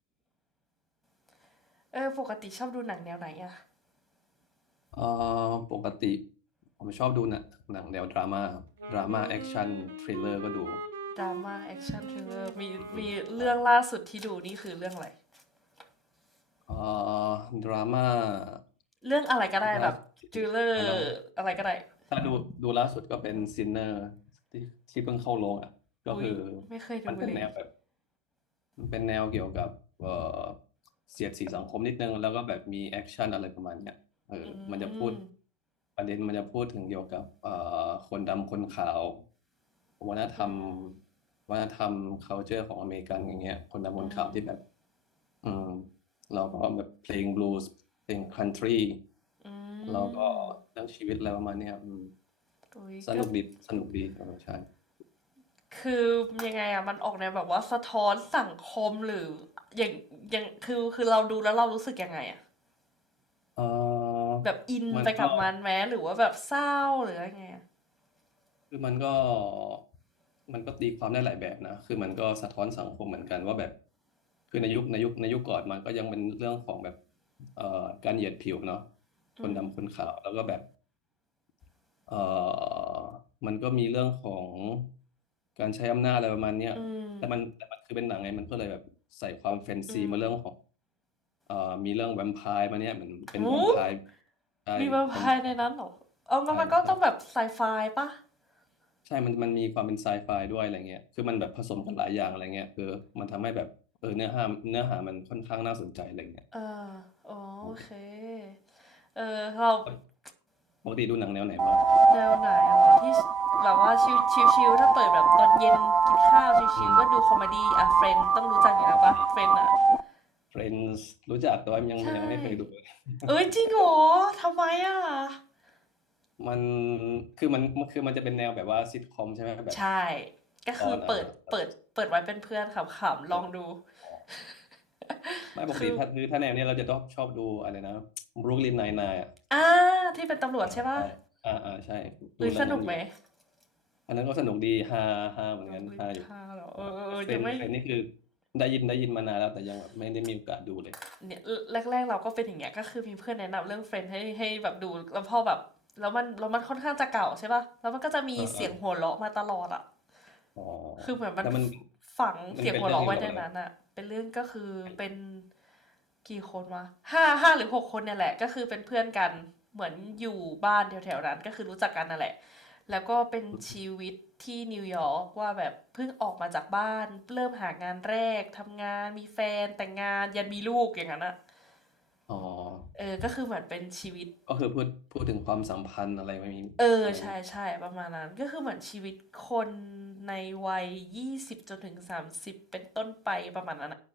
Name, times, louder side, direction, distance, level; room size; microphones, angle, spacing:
voice 1, 1.9-3.6 11.2-15.1 19.0-19.9 20.3-21.8 26.1-26.3 26.7-27.4 34.4-35.3 44.0-44.3 49.4-50.4 52.7-53.2 55.7-59.4 59.7-62.3 64.4-67.6 79.4-79.7 86.8-87.3 89.9-90.2 93.4-93.8 94.8-95.9 96.3-98.2 106.5-108.5 109.2-109.9 110.9-111.0 112.1-113.2 113.6-119.7 122.0-122.7 123.3-125.4 129.7-130.3 130.7-131.2 131.5-131.7 132.0-133.7 134.3-134.6 135.2-136.0 139.5-141.1 142.4-143.1 145.7-146.0 146.3-147.6 151.0-155.6 156.0-159.8 161.0-161.5 162.2-163.7 164.0-165.4 166.3-169.5 169.7-174.1 174.4-181.3 182.9-184.2 186.8-193.9, equal, 5° left, 2.4 m, -30 dB
voice 2, 4.9-6.2 6.8-7.4 7.7-10.8 12.8-13.1 13.4-13.5 16.7-18.6 19.7-19.9 20.3-20.4 20.8-21.1 22.1-24.2 24.5-25.7 26.1-26.6 27.1-27.7 28.8-30.6 31.1-33.9 34.3-35.1 36.0-39.2 40.0-40.9 41.5-44.6 45.4-45.9 46.3-47.7 48.1-49.0 49.9-52.1 53.0-53.4 53.7-54.7 63.6-64.5 64.9-65.5 68.7-69.8 70.5-73.7 74.5-76.9 77.4-78.8 79.4-80.7 82.1-84.9 85.6-86.8 87.2-87.5 87.9-88.8 89.1-90.5 91.5-94.0 94.7-95.3 96.5-97.0 99.1-103.7 104.0-106.4 107.6-107.9 109.9-110.0 110.8-111.9 116.8-117.0 118.8-119.2 120.5-123.3 123.8-123.9 126.4-129.8 130.8-131.3 133.3-133.4 134.0-134.2 135.5-138.0 138.4-139.3 140.6-141.1 141.4-143.0 144.1-146.2 146.8-148.1 148.5-150.9 158.4-158.7 160.6-161.1 161.4-161.7 162.5-163.4 164.9-165.0 182.3-182.8 184.5-186.7 187.0-187.3, left 10 dB, 40° left, 1.4 m, -32 dB
Wind instrument woodwind instrument, 8.8-13.8, right 4 dB, 60° right, 2.1 m, -40 dB
sound 1, 111.6-120.0, right 5 dB, 20° right, 0.6 m, -21 dB
9.1 x 6.6 x 7.3 m
figure-of-eight pair, 90°, 0 cm